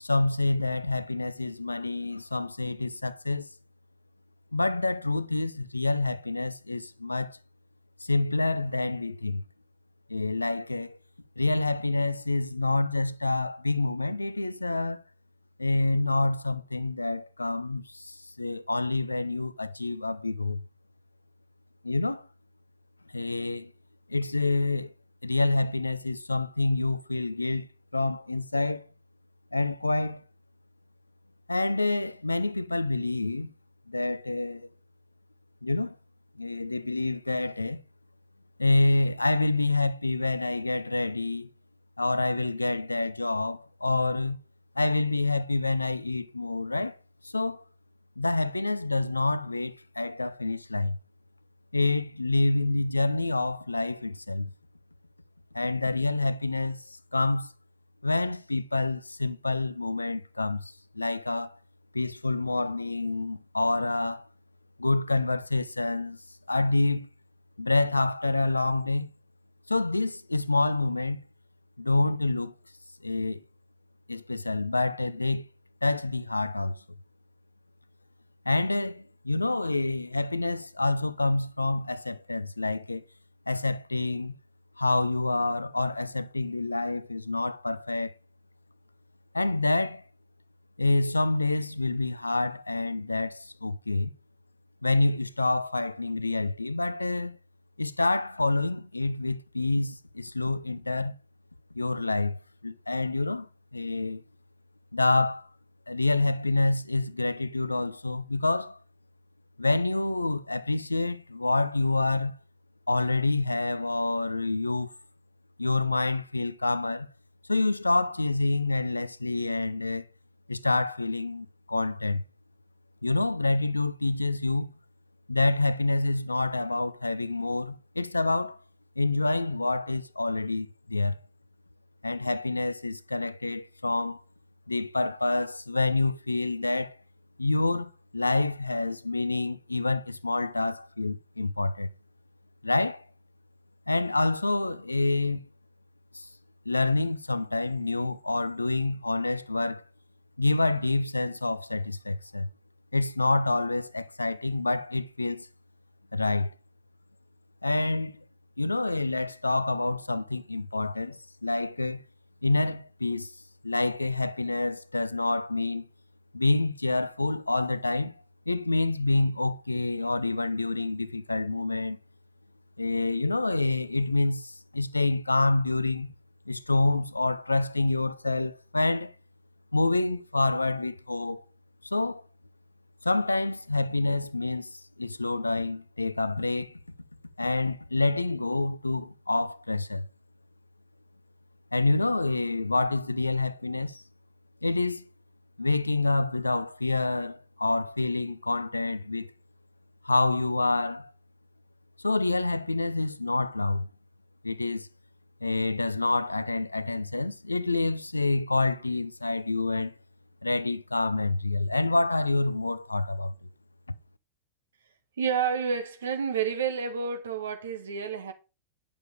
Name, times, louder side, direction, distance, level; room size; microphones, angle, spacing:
voice 1, 0.0-3.5 4.5-7.4 8.0-9.4 10.1-11.0 11.4-15.0 15.6-20.6 21.8-22.3 23.1-23.7 24.1-24.9 25.2-27.7 27.9-28.9 29.5-30.2 31.5-33.5 33.9-34.7 35.6-36.0 36.4-37.8 38.6-41.5 42.0-44.4 44.8-47.0 47.2-47.6 48.2-51.0 51.7-54.5 55.5-57.5 58.0-61.6 61.9-64.3 64.8-66.2 66.5-67.1 67.6-69.1 69.7-71.2 71.8-72.5 73.0-73.4 74.1-75.4 75.8-76.8 78.5-83.0 83.5-84.4 84.8-88.1 89.3-90.0 90.8-94.1 94.8-97.4 97.8-101.2 101.7-104.2 104.9-105.5 105.9-108.8 109.6-112.3 112.9-114.9 115.6-117.1 117.5-120.0 120.5-122.2 123.0-124.7 125.3-128.6 129.0-131.2 132.0-134.2 134.7-137.0 137.4-141.9 142.6-143.0 143.9-145.4 146.1-146.3 146.7-149.8 150.4-152.5 152.9-155.5 156.1-156.5 157.6-158.2 158.6-162.0 162.4-163.3 163.6-165.9 166.3-168.1 168.5-172.0 172.8-176.1 176.5-179.1 179.7-181.4 181.9-182.2 183.0-186.7 187.4-190.1 191.7-194.0 194.6-195.0 195.6-199.3 200.0-201.1 202.0-203.9 204.4-204.9 205.4-209.9 210.4-213.3, left 2 dB, 85° left, 0.6 m, -27 dB
voice 2, 215.2-218.3, right 6 dB, 65° right, 1.8 m, -29 dB
10.5 x 6.9 x 5.0 m
figure-of-eight pair, 90°, 0 cm